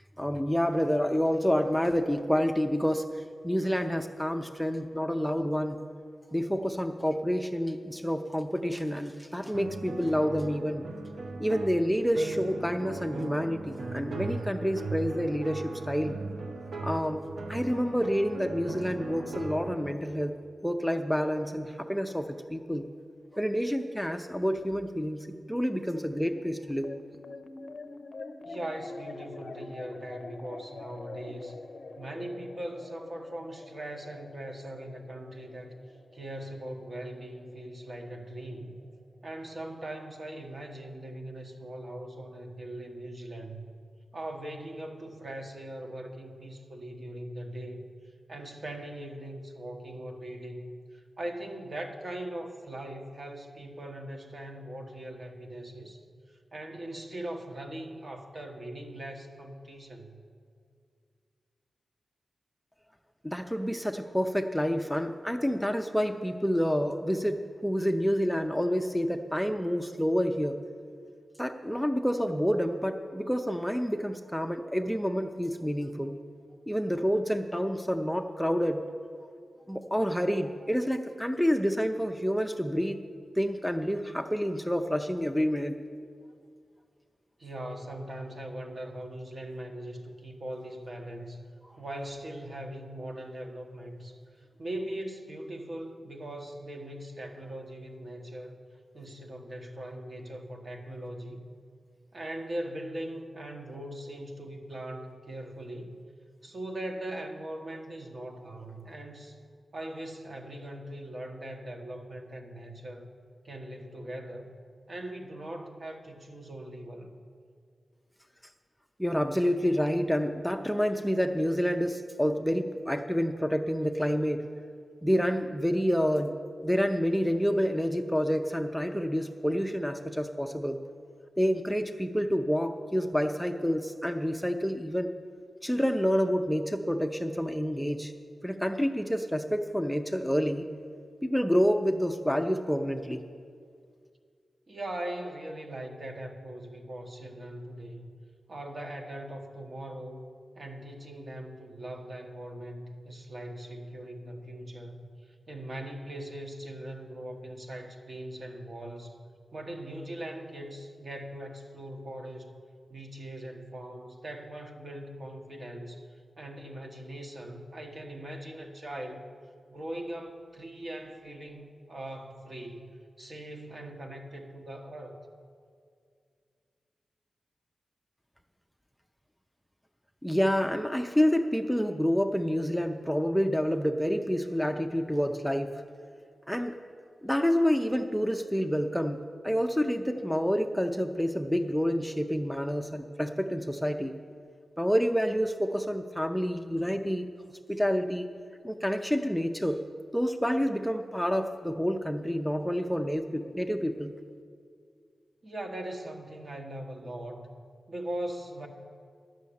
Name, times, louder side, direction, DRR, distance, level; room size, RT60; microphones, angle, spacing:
voice 1, 0.2-5.8 6.3-10.8 11.4-16.2 16.8-17.2 17.5-20.3 20.6-22.8 23.3-26.9 63.2-70.6 71.4-76.2 76.7-78.8 79.7-83.0 83.4-85.8 91.7-91.8 119.0-124.5 125.0-126.3 126.6-130.8 131.4-135.1 135.6-138.1 138.4-140.6 141.2-143.2 180.2-185.7 186.5-186.8 187.2-194.1 194.8-197.3 197.7-198.3 198.6-199.8 200.1-204.1, equal, ahead, 5 dB, 0.5 m, -28 dB
sound 1, 9.5-20.0, right 3 dB, 80° right, 0.8 m, -38 dB
sound 2, 25.9-38.5, left 3 dB, 55° left, 0.5 m, -45 dB
voice 2, 28.4-31.6 32.0-35.7 36.1-38.8 39.2-43.7 44.1-47.8 48.3-60.2 87.4-91.4 91.8-98.6 98.9-101.5 102.1-105.9 106.4-109.4 109.7-113.1 113.4-114.5 114.9-117.1 144.7-148.1 148.5-150.2 150.5-159.2 159.5-162.5 162.9-166.1 166.4-169.2 169.7-172.9 173.2-175.2 205.4-207.5 207.9-208.7, right 1 dB, 50° right, 2 dB, 1.2 m, -40 dB
10.5 x 6.3 x 8.5 m, 2.2 s
cardioid pair, 65°, 0 cm